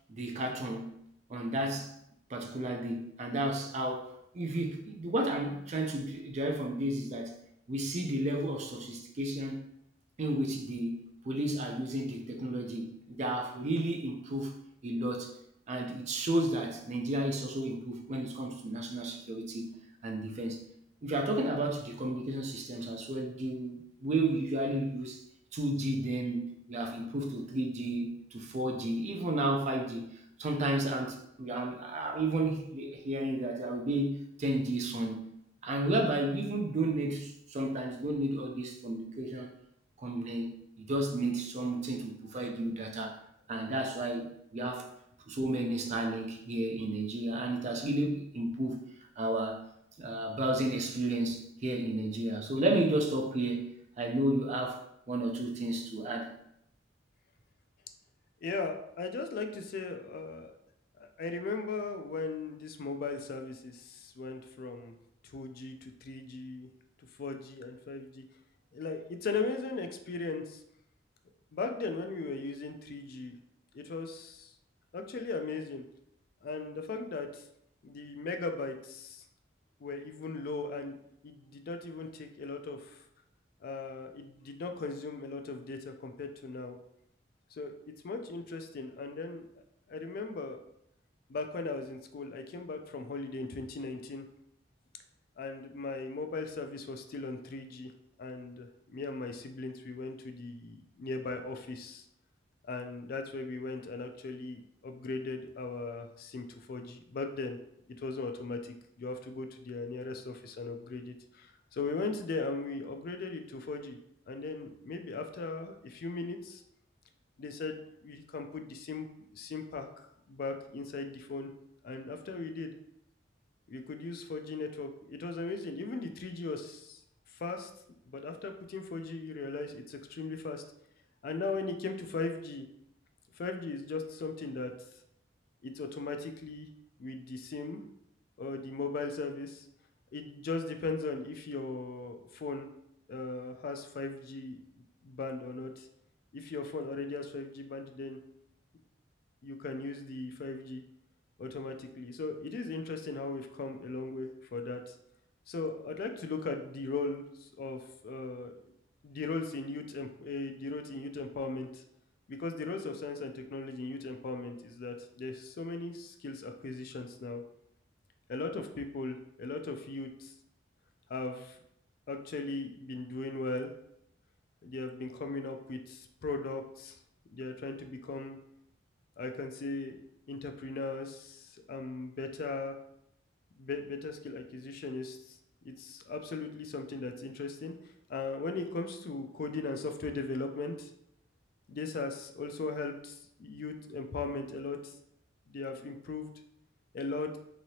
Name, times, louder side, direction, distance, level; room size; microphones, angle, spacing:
voice 1, 0.1-0.9 1.3-1.9 2.3-7.4 7.7-9.6 10.2-14.5 14.8-15.3 15.7-19.7 20.0-20.6 21.0-25.2 25.5-35.3 35.6-39.5 40.0-40.5 40.9-43.2 43.5-44.9 45.3-48.8 49.2-49.6 50.0-56.3, right 1 dB, 40° right, 0.4 m, -32 dB
voice 2, 58.4-60.6 61.0-64.9 65.2-66.7 67.2-68.2 68.7-70.6 71.5-73.4 73.7-74.5 74.9-75.8 76.4-77.4 77.8-79.2 79.8-80.9 81.2-83.0 83.6-86.8 87.5-89.4 89.9-90.6 91.3-94.3 95.4-97.9 98.2-102.0 102.6-107.6 108.0-114.0 114.3-116.6 117.4-119.1 119.3-121.5 121.8-122.8 123.7-127.0 127.3-127.7 128.1-130.6 131.2-132.6 133.4-134.7 135.6-136.7 137.0-137.8 138.4-139.7 140.1-142.7 143.1-144.6 145.0-145.9 146.3-148.2 149.4-150.8 151.4-155.0 155.5-158.5 159.0-161.8 162.3-167.4 168.3-170.3 171.1-171.6 172.1-173.7 174.6-177.0 177.3-178.4 179.2-182.8 183.6-185.4 185.6-187.8 188.1-190.9 191.7-194.9 195.5-196.3 196.9-197.4, left 3 dB, 55° left, 0.3 m, -38 dB
3.0 x 2.8 x 2.7 m
head